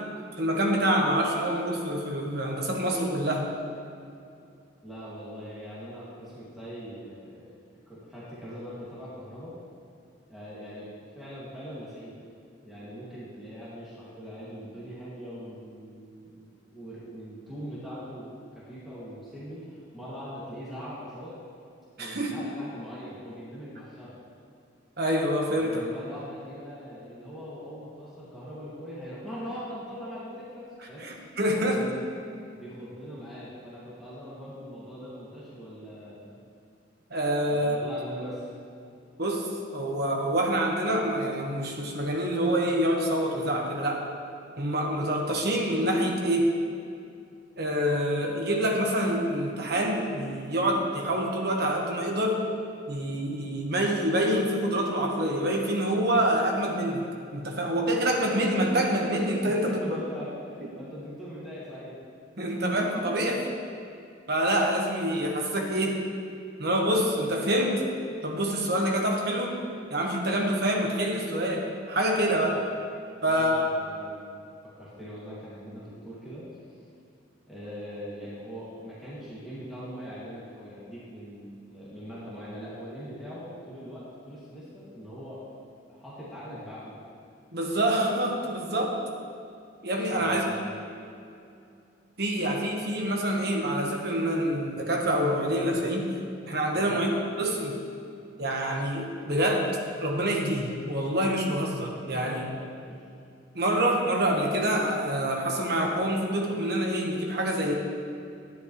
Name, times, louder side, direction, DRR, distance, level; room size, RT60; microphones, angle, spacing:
voice 1, 0.4-3.5 22.0-22.3 25.0-25.8 31.0-31.8 37.1-37.8 39.2-44.0 44.6-46.6 47.6-52.4 52.9-57.1 57.3-59.8 62.4-63.5 64.3-66.0 66.6-67.8 68.2-69.6 69.9-72.6 73.2-73.8 87.5-89.0 89.8-90.4 92.2-96.1 96.5-97.1 97.4-97.8 98.4-99.7 100.0-102.4 103.5-107.7, right 1 dB, 55° right, 0 dB, 1.3 m, -26 dB
voice 2, 4.8-7.5 7.9-9.6 10.3-12.2 12.6-21.4 22.0-24.2 25.5-31.1 31.7-32.1 32.5-36.4 37.4-38.5 59.4-62.0 72.3-72.7 73.1-76.5 77.5-85.4 85.9-87.0 90.1-91.0 96.7-97.0 102.1-102.5 102.9-103.1, equal, ahead, -11 dB, 2.3 m, -41 dB
11.0 x 10.5 x 3.2 m, 2.4 s
head